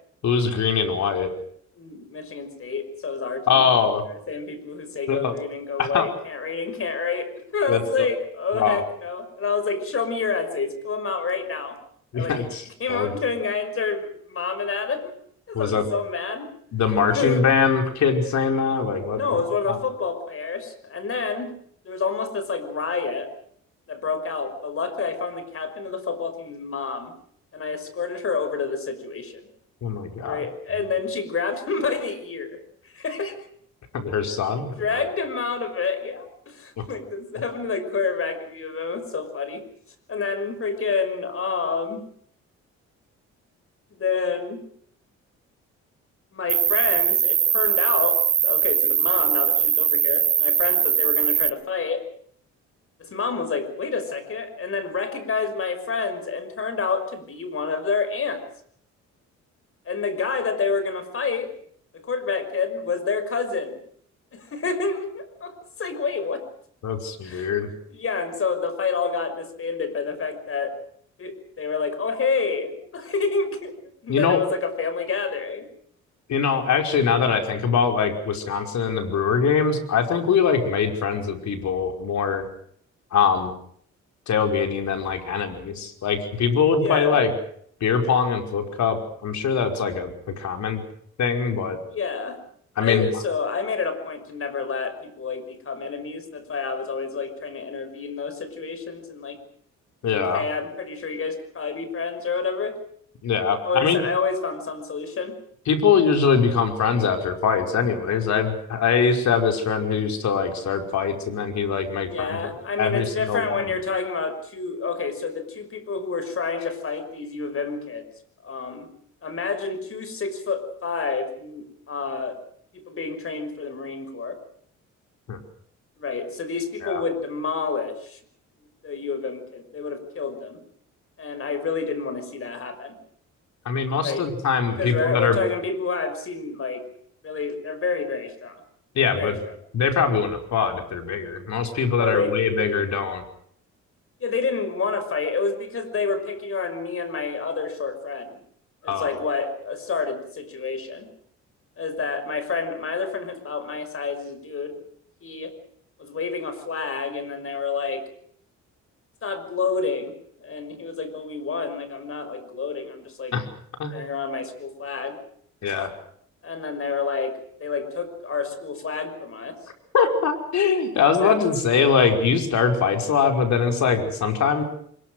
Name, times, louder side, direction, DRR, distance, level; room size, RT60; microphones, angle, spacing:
voice 1, 0.2-1.3 3.5-4.0 5.1-5.4 5.8-6.1 7.7-8.1 8.5-8.8 12.1-13.1 15.5-15.8 16.7-19.2 19.7-19.8 29.8-30.4 33.9-35.0 36.8-36.9 66.8-67.7 74.1-74.4 76.3-82.5 83.1-83.5 84.3-87.3 87.8-90.8 91.2-91.8 92.8-93.1 100.0-100.4 103.2-104.0 105.7-113.7 125.3-125.4 126.8-127.0 133.7-135.4 139.0-139.4 139.7-143.2 148.9-149.2 163.3-163.4 163.8-164.0 165.6-165.9 169.9-174.6, left 6 dB, 65° left, 4 dB, 5.3 m, -22 dB
voice 2, 1.8-3.7 4.3-11.8 12.1-12.4 12.8-15.1 15.5-16.5 17.1-17.4 19.1-21.5 21.8-23.3 23.9-27.1 27.5-29.4 30.2-33.5 34.8-39.6 40.1-42.0 43.9-44.6 46.3-52.0 53.0-58.4 59.9-61.5 61.9-63.8 64.3-66.4 67.2-67.5 67.9-70.7 71.2-73.7 74.0-75.7 86.8-87.2 91.9-92.4 92.8-99.4 100.0-102.7 103.6-105.4 112.1-118.0 118.4-118.9 119.2-122.4 122.9-124.4 126.0-128.2 128.8-130.6 131.2-133.0 134.0-134.3 134.8-136.8 137.2-138.6 139.0-139.4 142.0-142.8 144.2-148.4 148.8-151.1 151.8-154.8 155.2-155.5 156.0-158.0 159.2-160.1 160.4-163.3 163.9-165.2 166.4-167.3 167.6-169.5 171.2-171.4, left 5 dB, 45° left, 11 dB, 5.9 m, -28 dB
Cricket, 46.5-51.5, right 9 dB, 55° right, 1.6 m, -20 dB
25.5 x 22.0 x 6.5 m, 0.64 s
cardioid pair, 90°, 30 cm